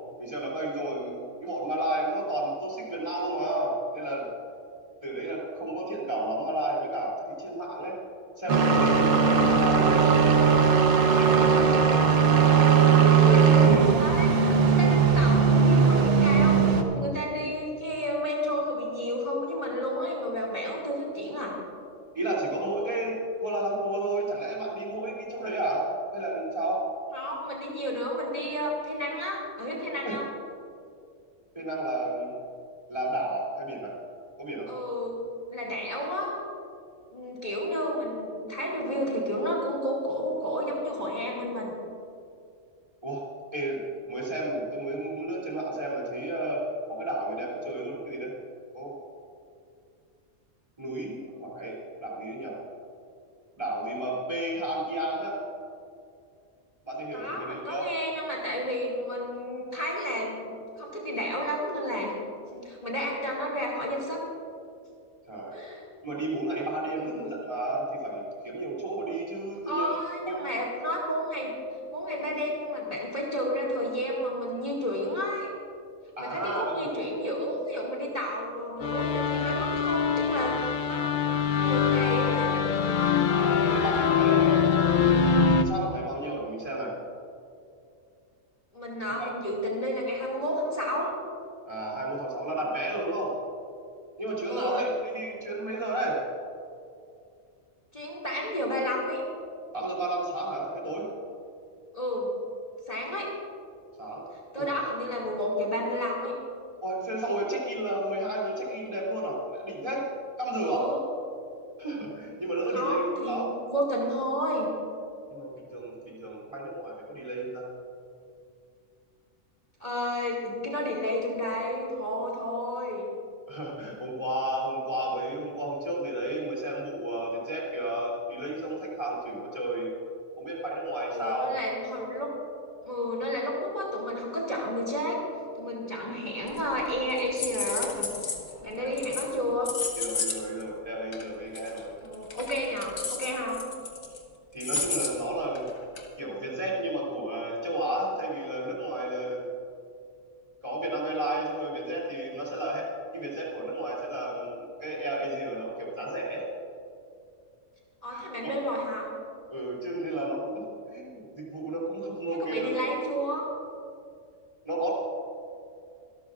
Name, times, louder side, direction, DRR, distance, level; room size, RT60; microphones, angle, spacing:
voice 1, 0.2-4.3 5.0-7.9 8.4-12.2 13.0-13.9 22.1-26.8 30.0-30.2 31.5-32.3 32.9-33.9 34.4-34.7 43.0-43.2 43.5-43.8 44.1-48.3 48.7-49.0 50.8-52.6 53.6-55.4 56.8-57.9 65.3-65.6 66.0-70.5 76.2-76.9 83.2-84.7 84.9-86.9 89.2-89.3 91.7-93.3 94.2-94.9 95.1-96.2 99.7-101.1 104.0-104.3 104.6-104.7 106.8-110.0 110.4-110.9 111.8-113.5 115.3-117.6 123.5-129.9 130.4-131.5 138.8-138.9 140.0-141.9 144.5-145.7 146.2-149.4 150.6-152.9 153.1-156.5 158.1-158.5 159.5-163.0 164.6-164.9, right 1 dB, 25° right, -4 dB, 3.1 m, -32 dB
sound 1, 8.5-16.8, right 6 dB, 65° right, 1.4 m, -19 dB
voice 2, 14.0-21.5 27.1-30.3 34.7-35.2 35.5-36.4 37.1-41.7 57.1-60.5 60.8-62.1 62.5-64.2 65.5-65.8 67.0-67.4 69.7-71.5 71.9-75.5 76.2-81.1 81.6-82.6 88.7-91.1 94.5-94.8 97.9-99.2 101.9-102.3 102.9-103.3 104.5-106.3 110.6-111.0 112.7-114.7 119.8-123.1 131.1-132.3 132.8-135.2 135.6-138.2 138.6-139.7 142.0-143.7 158.0-159.1 162.4-163.5, equal, 30° left, -3 dB, 2.4 m, -31 dB
sound 2, 78.8-85.6, left 6 dB, 50° left, 0.6 m, -24 dB
sound 3, 136.5-136.9 137.2-138.5 139.0-139.3 139.6-140.4 140.6-140.7 141.1-141.2 141.5-141.8 142.1-144.2 144.6-145.1 145.5-145.7 146.0-146.1, left 4 dB, 85° left, 1.9 m, -31 dB
25.0 x 13.0 x 2.5 m, 2.4 s
omnidirectional pair, 1.3 m